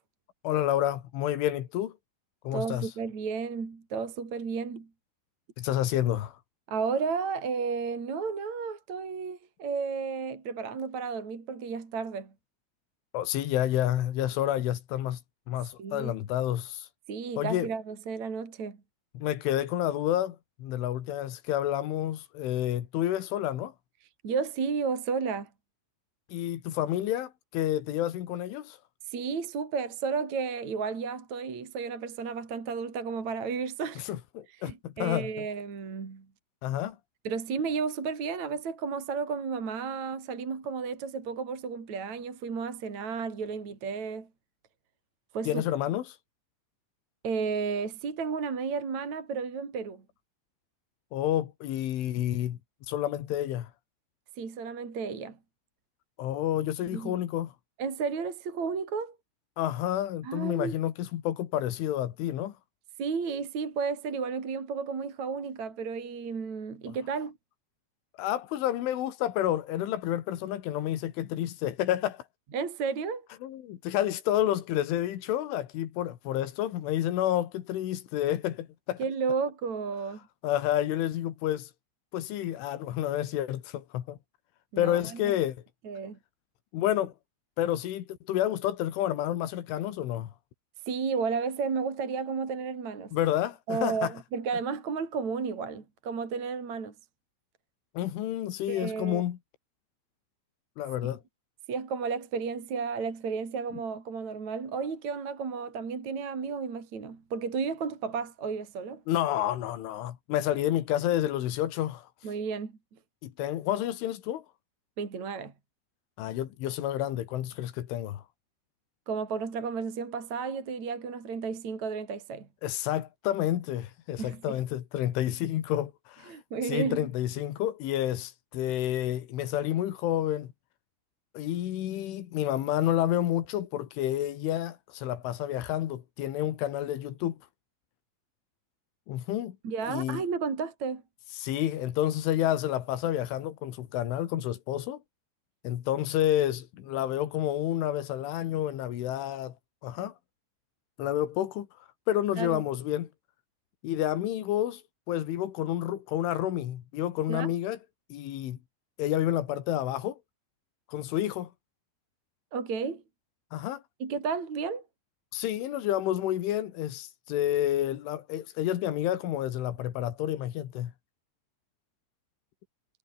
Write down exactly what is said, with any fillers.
Hola Laura, muy bien. ¿Y tú? ¿Cómo Todo estás? súper bien, todo súper bien. ¿Qué estás haciendo? Ahora, eh, no, nada, estoy eh, preparando para dormir porque ya es tarde. Oh, sí, ya, ya, ya es hora, ya están más, más Sí, adelantados. sí, casi Oye, las doce de la noche. me quedé con la duda de la última vez que hablamos. Eh, tú vives sola, ¿no? Yo sí vivo sola. ¿Y tu familia, que te llevas bien con ellos? Sí, súper, solo que igual ya estoy, soy una persona bastante adulta como para vivir sola. Em, Ajá. pero sí me llevo súper bien. A veces como salgo con mi mamá, salimos como de hecho hace poco por su cumpleaños, fuimos a cenar, yo la invité. Fue ¿Tienes súper. hermanos? Eh, sí, tengo una media hermana, pero vive en Perú. Oh, y solamente ella. Sí, solamente ella. Oh, yo soy hijo Y- único. ¿En serio eres hijo único? Ajá, entonces me Ay, imagino que es un poco parecido a ti, ¿no? sí, sí, puede ser. Igual me crié un poco como hija única, pero ¿y, mm, ¿y qué tal? Ah, pues a mí me gusta, pero eres la primera persona que no me dice qué triste. ¿En serio? Fíjate, todos los que les he dicho aquí por, por esto me dicen, no, qué triste. ¡Qué loco! Ajá, yo les digo, pues, pues sí, ah, no, no es cierto. Pero No, es no que, sé. bueno, pero sí, ¿te, te hubiera gustado tener como hermanos más cercanos o no? Sí, igual a veces me gustaría como tener hermanos. ¿Verdad? O, porque además como el común igual, como tener hermanos. Ujú, sí, es Eh, común, la verdad. Sí, sí es como la experiencia, la experiencia como, como normal. Oye, ¿qué onda? Como también tienes amigos, me imagino. Porque tú vives con tus papás o vives solo. No, no, no. Me salí de mi casa desde los dieciocho. Muy bien. ¿Y tengo, cuántos años tienes tú? Veintinueve. Ah, yo, yo soy más grande. ¿Cuántos crees que tengo? Como por nuestra conversación pasada, yo te diría que unos treinta y cinco o treinta y seis. Exactamente, Sí, exactamente, treinta y cinco. muy Sí, bien. treinta y cinco. Y este, me salí muy joven. Y mi mamá no la veo mucho porque ella se la pasa viajando. Tiene un canal de YouTube. Ujú. ¿Ya? Ay, Y me contaste. sí, entonces ella se la pasa viajando con su canal, con su esposo. Entonces la veo como una vez al año, en Navidad. Ajá, la veo poco, pero nos Claro. llevamos bien. Y de amigos, pues vivo con, un, ru- con una roomie, vivo con una ¿Ya? amiga y ella vive en la parte de abajo con su hijo. Ok. Ajá, ¿Y qué tal? ¿Bien? sí, nos llevamos muy bien. Este, la- es- ella es mi amiga como desde la preparatoria, imagínate.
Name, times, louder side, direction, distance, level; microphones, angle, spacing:
voice 1, 0.4-1.9 2.5-2.9 5.6-6.4 13.1-15.2 15.5-16.9 17.4-17.7 19.2-23.7 26.3-28.8 34.0-35.5 36.6-37.0 45.5-46.2 51.1-52.6 52.9-53.7 56.2-57.5 59.6-62.5 66.9-67.0 68.2-72.2 73.4-79.0 80.4-81.7 82.1-84.2 84.8-85.6 86.7-87.1 87.6-90.3 93.1-94.1 98.0-99.4 100.8-101.2 109.1-112.1 113.2-114.4 116.2-118.2 122.6-126.3 126.6-130.5 131.3-137.4 139.1-139.6 139.9-140.2 141.3-145.0 145.6-149.5 149.8-150.1 151.0-151.7 152.1-153.1 153.8-154.8 155.1-157.8 158.1-158.6 159.0-160.2 160.9-161.5 163.5-163.8 165.3-170.9, left 12 dB, 90° left, 4.4 m, -29 dB
voice 2, 2.5-4.9 6.7-12.3 15.8-16.1 17.1-18.8 24.2-25.5 29.1-34.1 34.6-36.3 37.2-44.3 45.3-45.6 47.2-50.0 54.4-55.4 56.9-57.2 57.8-59.2 60.2-60.7 63.0-67.4 72.5-73.3 79.0-80.2 84.7-85.3 85.8-86.2 90.9-93.1 93.7-96.9 98.7-99.2 101.7-109.0 112.2-112.7 115.0-115.5 119.1-122.5 124.2-124.6 126.3-127.0 139.6-141.0 152.4-152.6 157.3-157.5 162.5-163.0 164.0-164.8, right 5 dB, 40° right, 4.7 m, -33 dB
omnidirectional pair, 5.5 m